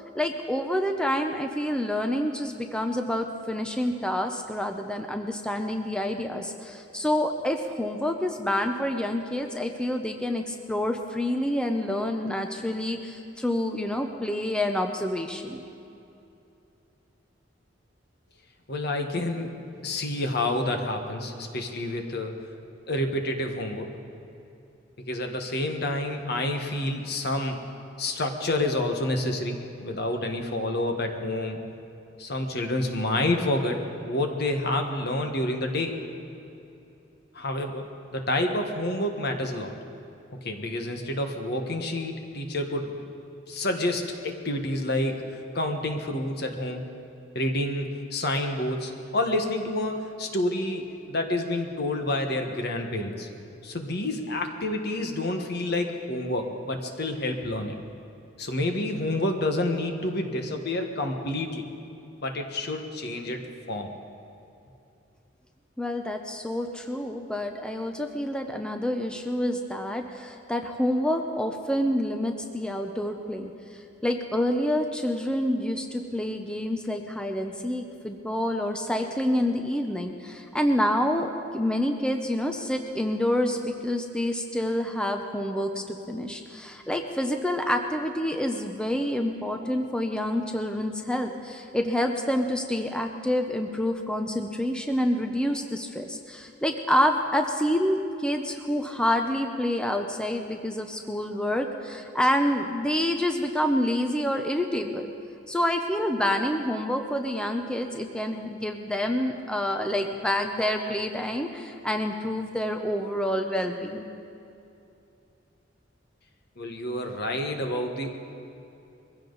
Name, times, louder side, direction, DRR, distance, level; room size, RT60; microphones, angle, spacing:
voice 1, 0.1-15.6 65.8-73.5 74.0-105.1 105.5-114.1, left 1 dB, 5° left, 4 dB, 0.7 m, -28 dB
voice 2, 18.7-19.5 19.8-22.3 22.9-23.9 25.0-27.6 28.0-31.6 32.2-36.0 37.3-37.9 38.1-39.7 40.4-42.9 43.5-46.8 47.3-53.3 53.6-57.7 58.4-61.7 62.2-63.4 63.7-63.9 116.6-118.1, left 1 dB, 60° left, 4 dB, 1.5 m, -28 dB
22.0 x 15.5 x 4.0 m, 2.8 s
head